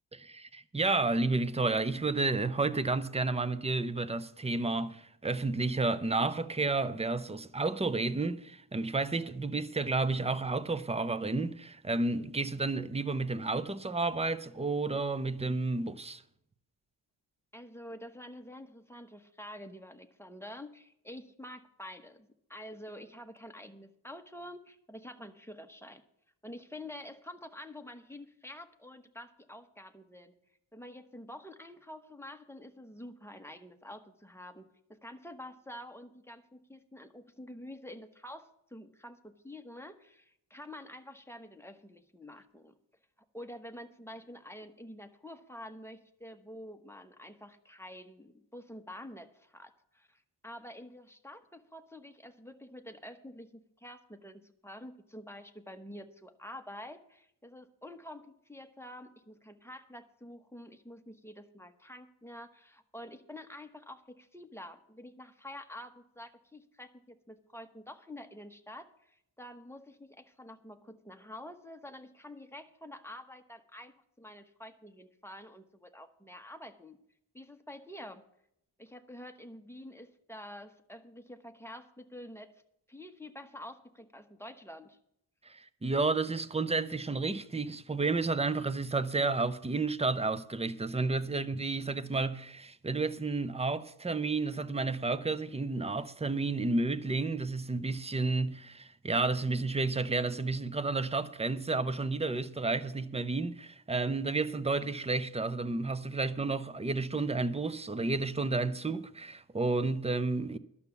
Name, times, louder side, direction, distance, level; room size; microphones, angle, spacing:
voice 1, 0.1-16.2 85.5-110.6, right 3 dB, 15° right, 0.6 m, -31 dB
voice 2, 17.5-26.0 26.4-30.3 30.7-42.8 43.3-77.0 77.3-78.2 78.8-82.6 82.9-85.0, left 1 dB, 5° left, 1.0 m, -48 dB
11.5 x 7.0 x 8.1 m
wide cardioid pair, 95°, 49 cm